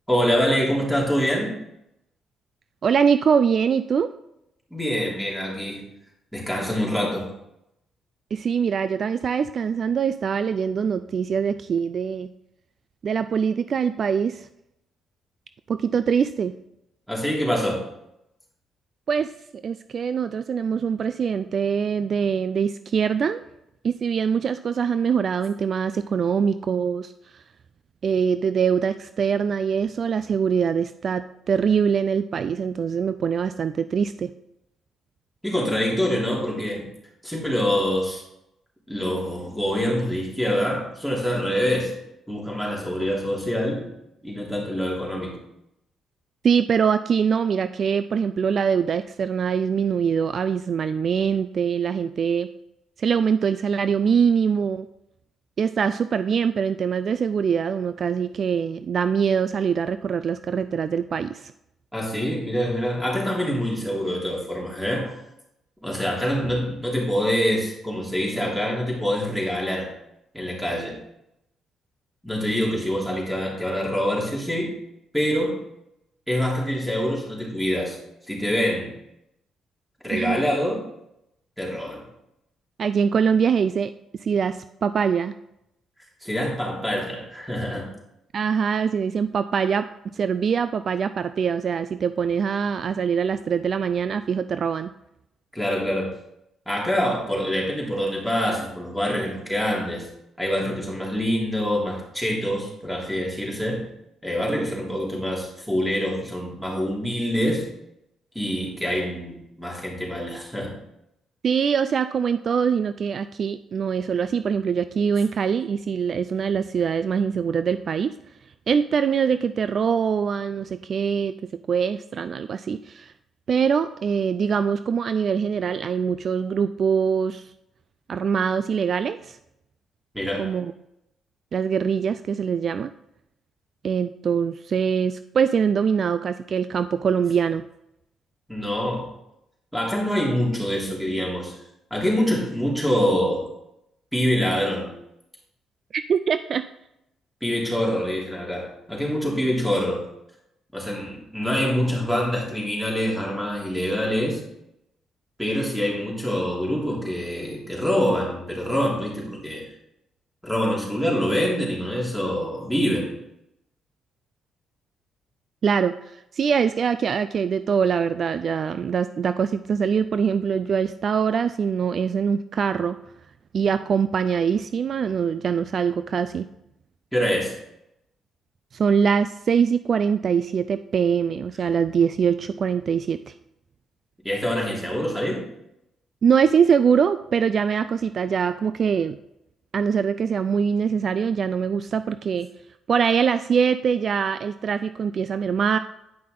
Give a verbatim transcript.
Hola, Vale, ¿cómo estás? ¿Todo bien? Hola Nico, bien, ¿y tú? Bien, bien, aquí, descansando un rato. Sí, mira, yo también estaba descansando y estaba leyendo noticias de aquí, de, de la política del país. Un poquito triste. ¿Así? ¿Qué pasó? Pues es que nosotros tenemos un presidente de, de izquierda y si bien muchas cosas han mejorado en temas económicos, eh, de deuda externa y eso, la seguridad está terrible en el país, entonces me pone bastante triste. Y contradictorio, ¿no? Porque siempre los, los gobiernos de izquierda suelen ser al revés. Buscan más la seguridad social y no tanto el lado económico. Sí, pero aquí no, mira que, por ejemplo, la deuda externa ha disminuido abismalmente, la gente se le aumentó el salario mínimo y está súper bien, pero en temas de seguridad uno casi que da miedo salir a recorrer las carreteras del país. Ah, sí, mirá, mirá. Acá también es muy inseguro de todas formas, ¿eh? O sea, acá no, no- no te podés, como se dice acá, no te podés regalar en la calle. No te digo que si vos salís te van, te van a robar, sí o sí, pero es bastante inseguro si no te cuidas. Si te ven regalado, te roban. Aquí en Colombia se dice si das papaya. Si das papaya. Ajá, si dicen papaya servida, papaya partida. O sea, si te pones a, a salir a las tres de la mañana, fijo, te roban. Claro, claro. Acá por, depende por dónde pases, por los barrios en los que andes. Hay barrios que son más lindos, más chetos, por así decirse. Hay barrios que son un poquito más fuleros, que son más humildes y que hay más gente mala. Sí, o sea, como en todo, sino que aquí no es solo así. Por ejemplo, yo aquí vivo en Cali y sí la- es una de las ciudades más inseguras del país, en términos de que te roban, no sé qué, te secuestran, algo así. Pero, eh, digamos, como a nivel general, hay muchos grupos armados ilegales, Mira. como las guerrillas que se les llama. Entonces, pues tienen dominado casi que el campo colombiano. No, acá no hay mucho de eso que digamos. Aquí hay mucho, mucho pibe ladrón, pibe chorro, le dicen acá. Aquí hay mucho pibe chorro. O sea, no hay muchas bandas criminales armadas ilegales, pero sí hay muchos grupos que, que roban, pero roban, ¿viste? Porque roban el celular, lo venden y con eso viven. Claro, sí, es que aquí, aquí hay de todo, la verdad, ya da, da cosita salir, por ejemplo, yo a esta hora, si no es en un carro y acompañadísima, no- ya no salgo casi. ¿Qué hora es? Son las seis y cuarenta y siete pm, o sea, las dieciocho cuarenta y siete. ¿Y a esta hora es inseguro salir? No es inseguro, pero ya me da cosita, ya como que, a no ser de que sea muy necesario, ya no me gusta porque por ahí a las siete ya el tráfico empieza a mermar.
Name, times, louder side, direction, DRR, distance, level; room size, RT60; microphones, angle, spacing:
voice 1, 0.1-1.6 4.7-5.9 6.3-7.3 17.1-17.9 35.4-36.9 37.2-38.2 38.9-41.9 42.3-43.9 44.2-45.4 61.9-65.1 65.8-69.9 70.3-71.0 72.2-74.7 75.1-75.6 76.3-78.0 78.3-78.9 80.0-80.8 81.6-82.0 86.2-87.9 95.5-96.1 96.7-100.1 100.4-103.9 104.2-107.7 108.3-110.8 130.1-130.5 138.5-139.1 139.7-141.5 141.9-143.4 144.1-144.9 147.4-150.0 150.7-154.4 155.4-159.6 160.4-163.1 177.1-177.6 184.2-185.5, equal, ahead, -3 dB, 3.0 m, -25 dB
voice 2, 2.8-4.1 8.3-12.3 13.0-14.5 15.7-16.5 19.1-23.4 23.8-27.4 28.0-34.3 46.4-52.5 53.0-54.9 55.6-61.5 80.1-80.4 82.8-83.9 84.2-85.3 88.3-89.9 90.1-94.9 111.4-118.1 118.7-121.4 121.7-123.1 123.5-127.5 128.1-129.4 130.4-130.7 131.5-132.9 133.8-137.6 145.9-146.6 165.6-173.0 173.5-176.5 178.7-183.3 186.2-189.2 189.7-192.5 192.9-195.8, right 7 dB, 50° right, 12 dB, 0.3 m, -23 dB
9.7 x 5.5 x 3.8 m, 0.82 s
cardioid pair, 90°, 0 cm